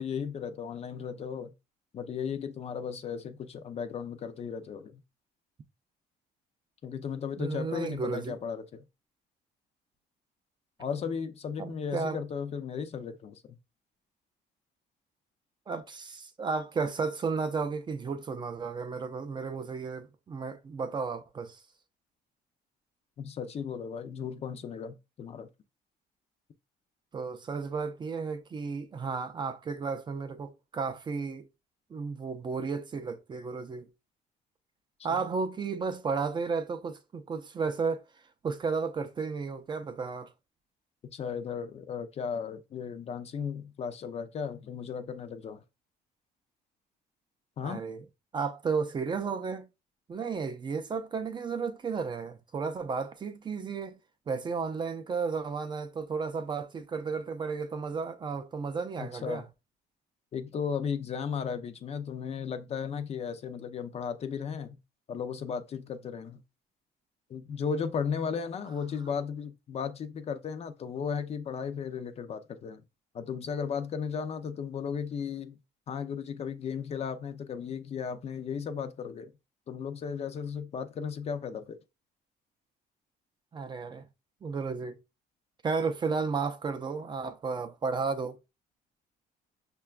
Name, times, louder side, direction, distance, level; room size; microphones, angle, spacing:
voice 1, 0.0-1.5 1.9-5.0 6.8-8.6 10.8-13.6 23.2-25.5 41.1-45.6 47.6-47.8 59.0-59.4 60.3-64.8 65.1-66.4 67.3-72.8 73.1-75.6 75.9-79.3 79.7-81.8, left 6 dB, 40° left, 0.4 m, -35 dB
voice 2, 7.4-8.4 11.6-12.2 15.7-21.6 27.1-31.5 31.9-33.9 35.0-38.0 38.4-40.3 47.6-48.0 48.3-49.7 50.1-54.0 54.3-59.4 83.5-84.0 84.4-85.0 85.6-88.4, right 5 dB, 25° right, 0.4 m, -33 dB
5.6 x 2.2 x 2.3 m
cardioid pair, 110°, 17 cm